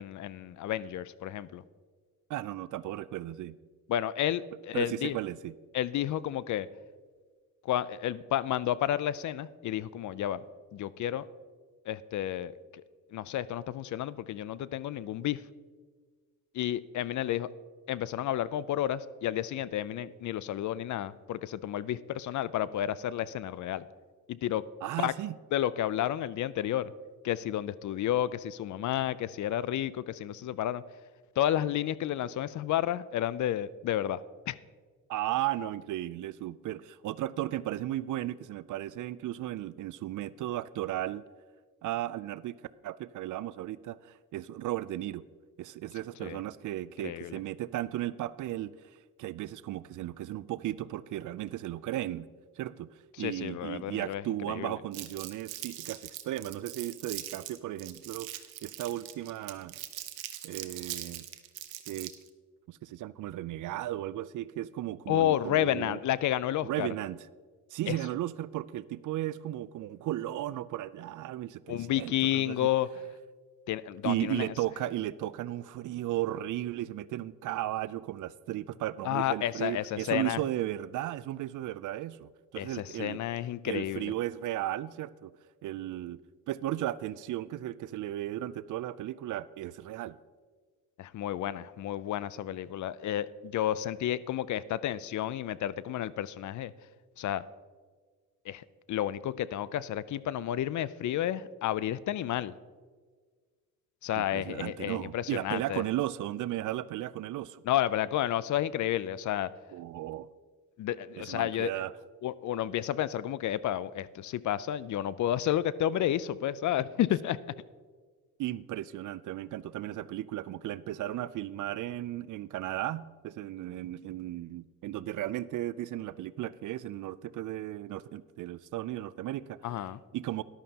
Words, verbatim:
en, en Avengers, por ejemplo. Ah, no, no, tampoco recuerdo, sí. Bueno, él, Pero él, sí sé di- cuál es, sí. él dijo como que, cua- él pa- mandó a parar la escena y dijo como, ya va, yo quiero, este, que- no sé, esto no está funcionando porque yo no te tengo ningún beef. Y Eminem le dijo, empezaron a hablar como por horas y al día siguiente Eminem ni lo saludó ni nada porque se tomó el beef personal para poder hacer la escena real. Y tiró Ah, facts sí. de lo que hablaron el día anterior, que si donde estudió, que si su mamá, que si era rico, que si no se separaron. Todas las líneas que le lanzó en esas barras eran de, de verdad. Ah, no, increíble, súper. Otro actor que me parece muy bueno y que se me parece incluso en, en su método actoral a, a Leonardo DiCaprio que hablábamos ahorita es Robert De Niro. Es, es de esas Sí, personas que, que, que se increíble. mete tanto en el papel que hay veces como que se enloquecen un poquito porque realmente se lo creen, ¿cierto? Y, Sí, sí, Robert De y, y Niro es actúan bajo increíble. condiciones físicas extremas. No sé si viste DiCaprio, por ejemplo, esta última eh, que, ¿cómo es que se llama? Como el renegado o algo así, que es como, como, Oh, Revenant, como la que ganó el Oscar. Revenant. Sí, se ganó Es el Oscar porque el tipo es como, como un colono por allá, mil un setecientos algo así. vikingo. Tiene, no, tiene Y, y le una... toca, y le tocan un frío horrible y se mete en un caballo con las tripas para no morirse Ah, del esa, frío. esa Eso lo hizo escena, de verdad, ese hombre hizo de verdad eso. esa Entonces el, el, escena es el frío increíble. es real, ¿cierto? El, pues, mejor dicho, la tensión que se, que se le ve durante toda la película es real. Es muy buena, es muy buena esa película. Eh, yo sentí como que esta tensión y meterte como en el personaje. O sea, es, lo único que tengo que hacer aquí para no morirme de frío es abrir este animal. O sea, es, es- Impresionante, es ¿no? Y la pelea con impresionante. el oso, ¿dónde me dejas la pelea con el oso? No, la pelea con el oso es increíble. O sea, Oh, de- o ese sea, man yo, queda. u- uno empieza a pensar como que, epa, esto sí pasa, yo no puedo hacer lo que este hombre hizo, pues, ¿sabes? Impresionante, me encantó también esa película, como que la empezaron a filmar en, en Canadá, pues en, en, en- en donde realmente dicen en la película que es, en el norte, pues, de, norte- de los Estados Unidos, Norteamérica, Ajá. y como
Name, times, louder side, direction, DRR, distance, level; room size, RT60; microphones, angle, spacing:
voice 1, 0.0-1.6 3.9-5.2 5.7-6.7 7.6-10.4 10.7-11.3 11.9-12.8 13.1-15.4 16.5-17.5 17.9-23.8 24.3-24.6 25.0-25.1 25.5-26.9 27.2-30.8 31.4-34.2 34.5-34.6 46.2-46.4 47.0-47.4 53.2-54.7 65.1-66.9 67.9-68.0 71.7-72.9 73.7-74.5 79.0-80.4 82.6-84.1 91.0-96.7 97.2-97.4 98.5-102.5 104.0-105.8 107.7-109.5 110.8-111.8 112.2-117.4 129.6-130.0, left 12 dB, 50° left, 18 dB, 0.5 m, -31 dB
voice 2, 2.3-3.6 4.7-5.5 24.8-25.4 35.1-41.2 41.8-45.2 45.6-48.7 49.2-52.3 52.6-52.9 53.2-59.7 60.4-61.2 61.9-62.1 62.7-66.0 66.6-67.2 67.7-72.7 74.0-83.2 83.7-85.3 85.6-86.2 86.5-90.2 104.2-107.6 109.7-110.3 111.2-111.9 118.4-129.8 130.1-130.4, right 14 dB, 55° right, 18 dB, 0.4 m, -35 dB
Crumpling crinkling, 54.9-62.3, right 14 dB, 75° right, 0.9 m, -41 dB
13.5 x 11.0 x 2.9 m, 1.5 s
supercardioid pair, 70°, 37 cm